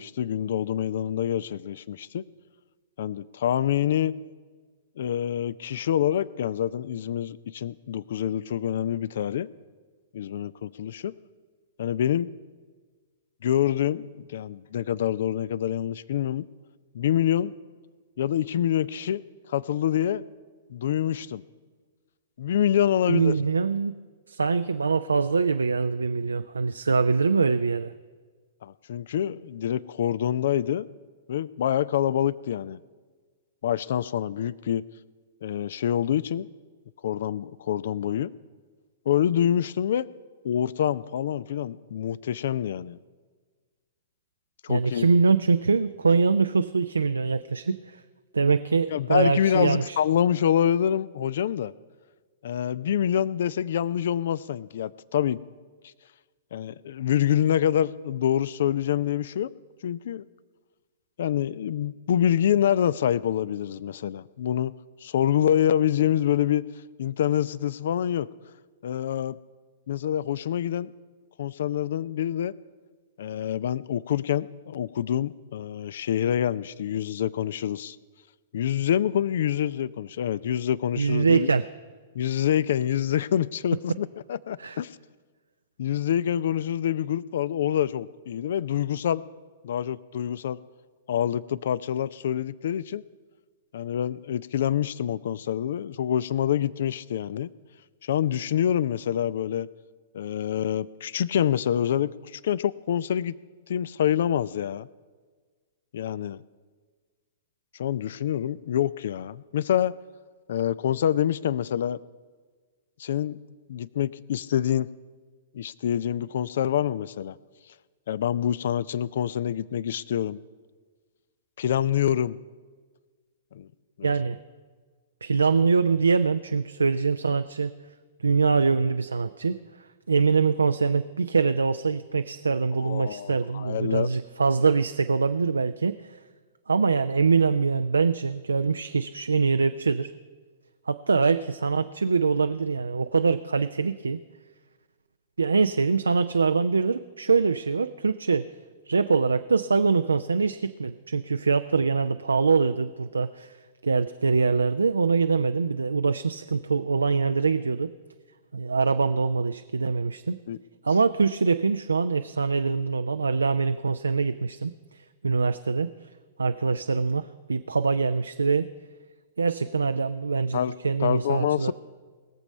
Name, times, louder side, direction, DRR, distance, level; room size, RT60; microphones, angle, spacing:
voice 1, 0.0-2.2 3.0-4.1 5.0-9.5 10.1-11.1 11.8-12.3 13.4-16.5 16.9-17.5 18.2-19.2 19.5-20.2 20.7-21.4 22.4-23.4 28.6-30.9 31.3-32.8 33.6-34.8 35.4-36.5 37.0-38.3 39.1-40.1 40.4-43.0 44.6-45.1 48.9-51.7 52.4-55.4 56.5-59.5 59.8-60.2 61.2-64.7 65.0-66.7 67.0-68.3 68.8-69.4 69.9-70.9 71.4-72.5 73.2-78.0 78.5-81.5 82.1-84.9 85.8-89.2 89.6-90.6 91.1-93.0 93.7-97.5 98.0-99.7 100.1-103.4 103.7-104.9 105.9-106.4 107.8-109.9 110.5-112.0 113.0-113.4 113.7-114.9 115.5-117.4 118.1-120.4 121.6-122.4 123.5-123.7 124.0-124.1 132.8-134.1 160.5-160.6 170.5-170.7 171.0-171.7, left 10 dB, 60° left, 21 dB, 0.4 m, -26 dB
voice 2, 23.1-23.9 24.3-27.9 44.7-48.0 48.3-50.0 81.0-81.6 84.6-84.8 124.0-124.4 125.2-127.7 128.2-129.6 130.1-136.2 136.7-140.1 140.9-144.2 145.4-148.5 148.9-153.6 153.8-157.9 158.5-160.4 160.8-165.9 166.4-168.7 169.4-170.6 170.8-171.7, right 4 dB, 80° right, 10 dB, 0.3 m, -23 dB
20.5 x 7.1 x 5.4 m, 1.5 s
figure-of-eight pair, 105°, 0 cm